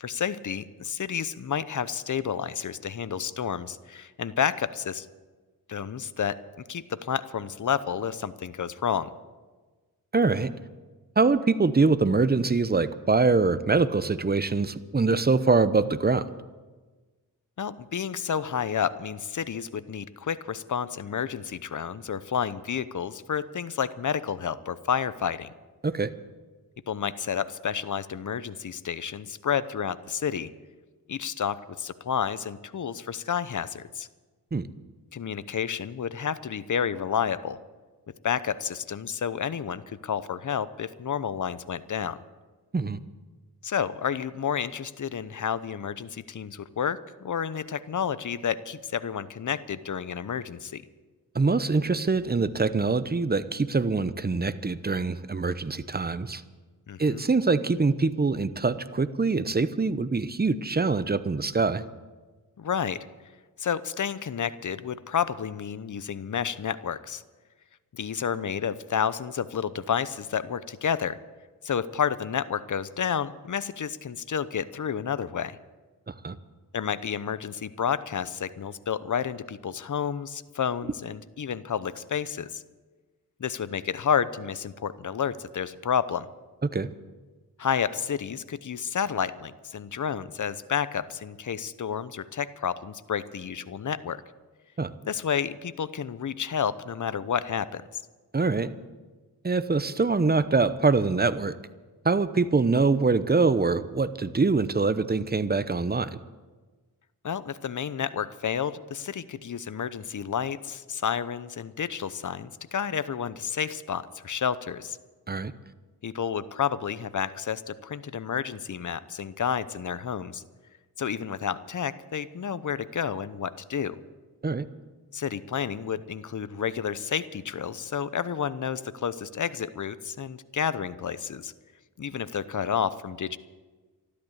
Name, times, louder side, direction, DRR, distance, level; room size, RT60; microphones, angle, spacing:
voice 1, 0.0-5.1 5.7-6.4 6.7-9.1 17.6-25.5 26.9-30.5 31.1-34.1 35.1-37.6 38.2-42.2 43.6-50.8 56.9-57.2 62.6-63.1 63.6-67.2 67.9-71.2 71.6-75.6 76.7-82.6 83.4-86.3 87.6-94.2 95.0-98.0 107.2-115.0 116.0-120.4 121.0-124.0 125.1-131.5 132.0-133.4, left 8 dB, 50° left, 15 dB, 0.8 m, -30 dB
voice 2, 10.1-10.5 11.2-16.3 25.8-26.1 34.5-34.7 42.7-43.0 51.3-56.4 57.0-61.8 76.1-76.4 86.6-86.9 94.8-94.9 98.3-98.7 99.4-101.6 102.0-106.2 115.3-115.5 124.4-124.7, right 4 dB, 25° right, 14 dB, 0.8 m, -24 dB
13.0 x 12.0 x 8.0 m, 1.3 s
cardioid pair, 60°, 38 cm